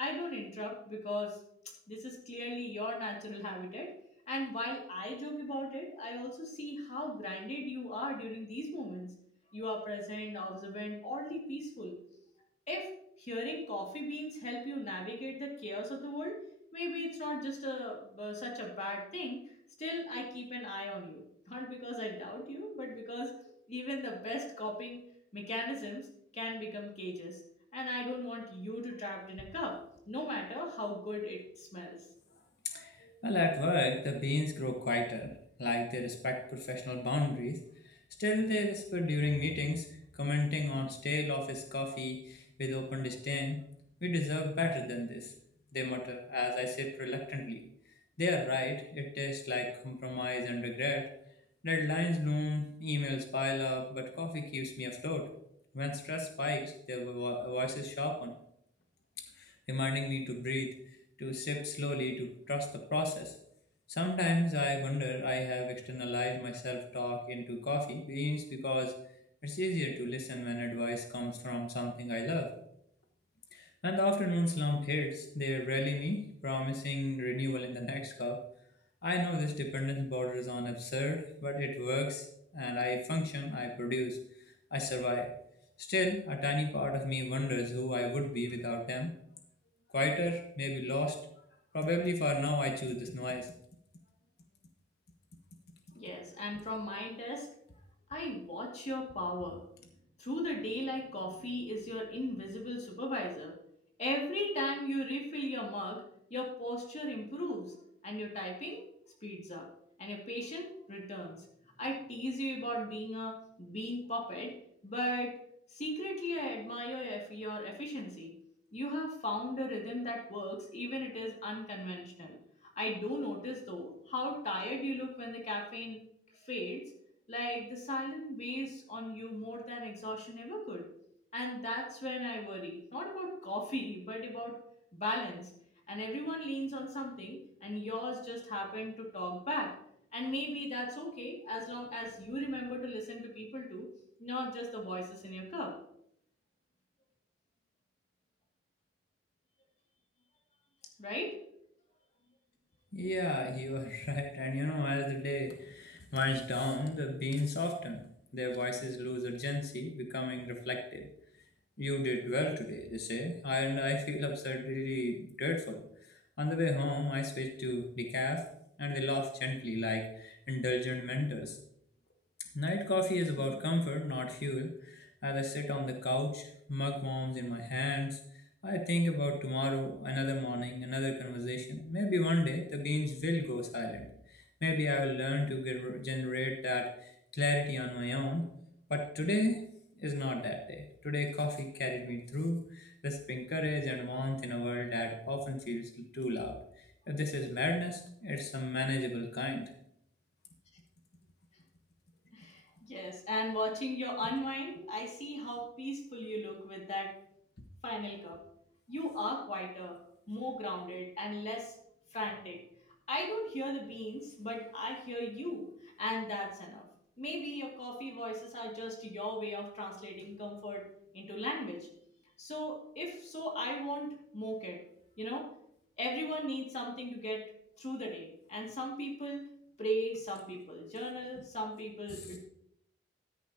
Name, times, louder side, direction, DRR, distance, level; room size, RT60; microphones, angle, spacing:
voice 1, 0.0-1.4 1.9-3.9 4.3-9.1 9.5-12.2 12.7-12.9 13.2-16.3 16.7-19.4 19.8-25.0 25.3-26.1 26.3-27.4 27.7-29.8 30.1-32.0 96.0-97.5 98.1-99.6 100.2-103.6 104.0-106.0 106.3-107.7 108.0-108.8 109.2-109.7 110.0-111.4 111.8-114.5 114.8-115.3 115.7-118.3 118.7-126.0 126.4-126.8 127.3-130.9 131.3-134.5 134.9-135.5 135.9-139.7 140.1-143.9 144.2-145.7 151.0-151.4 202.3-207.1 207.8-208.4 208.9-210.0 210.3-211.7 212.1-212.6 213.1-216.9 217.2-220.9 221.1-221.9 222.4-224.8 225.2-225.5 226.0-227.4 227.8-229.4 229.8-232.4, left 1 dB, 40° left, 0 dB, 2.3 m, -38 dB
voice 2, 32.6-35.3 35.6-43.6 44.0-45.3 45.7-47.6 48.2-51.1 51.6-55.3 55.7-58.3 59.4-60.7 61.2-63.3 63.9-68.9 69.4-72.5 73.5-78.4 79.0-82.3 82.5-84.2 84.7-85.3 85.8-89.1 89.9-91.2 91.7-93.5 152.9-158.0 158.3-161.1 161.8-165.8 166.1-168.4 168.8-171.6 172.5-178.2 178.6-188.4 188.9-189.6 190.0-199.7 232.1-232.4, left 2 dB, 60° left, 4 dB, 1.2 m, -34 dB
14.0 x 10.0 x 2.9 m, 0.70 s
head